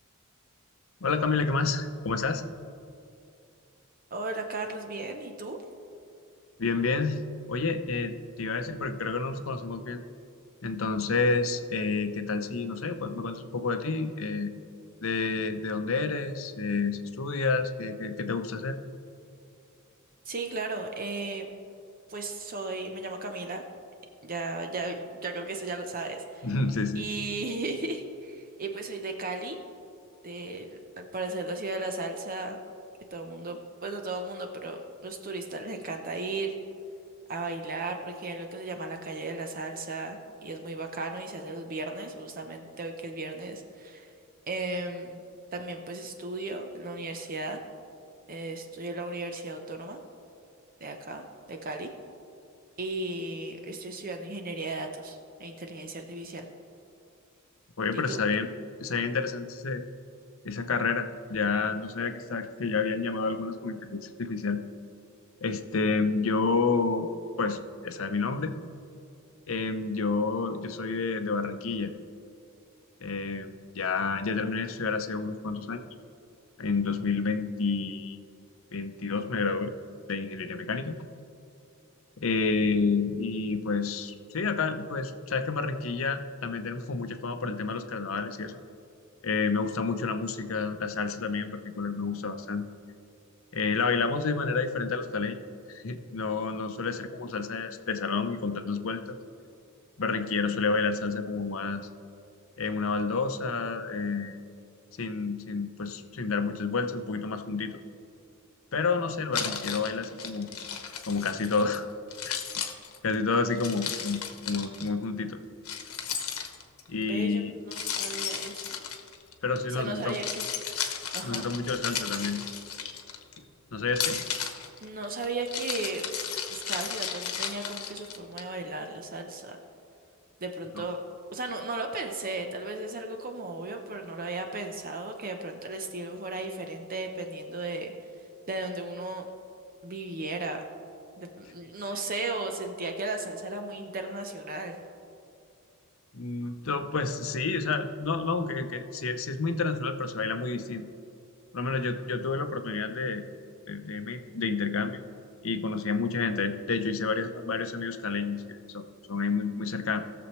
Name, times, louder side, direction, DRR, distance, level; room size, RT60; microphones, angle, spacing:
voice 1, 1.0-2.4 6.6-7.2 7.5-10.0 10.6-14.5 15.0-18.8 26.4-27.1 57.8-58.5 58.8-59.8 60.4-64.6 65.4-68.5 69.5-71.9 73.0-75.9 76.6-78.2 78.7-79.7 80.1-81.0 82.2-88.6 89.2-92.7 93.5-95.4 95.7-99.2 100.0-101.9 102.6-104.4 105.0-107.8 108.7-110.5 111.1-111.9 112.2-112.4 113.0-115.4 116.9-117.5 119.4-120.2 121.2-122.4 123.7-124.2 130.7-130.8 146.1-150.9 151.5-153.2 153.7-155.0 155.4-160.0, left 4 dB, 65° left, 8 dB, 0.7 m, -29 dB
voice 2, 4.1-5.6 20.2-21.5 22.1-23.6 24.2-26.5 26.9-29.6 30.2-32.6 33.1-36.6 37.3-44.1 44.5-45.2 45.5-47.6 48.3-50.0 50.8-51.9 52.8-56.5 57.9-58.2 116.9-118.8 119.7-120.5 121.1-121.5 124.8-126.1 126.5-129.6 130.4-131.0 131.3-137.9 138.5-139.3 139.8-140.6 141.2-144.8, right 2 dB, 40° right, 4 dB, 0.8 m, -35 dB
Keys jangling, 109.3-111.8 112.1-114.9 115.6-116.9 117.7-119.6 120.0-123.4 123.9-128.4, left 8 dB, 85° left, 1.0 m, -34 dB
19.0 x 7.0 x 3.1 m, 2.6 s
head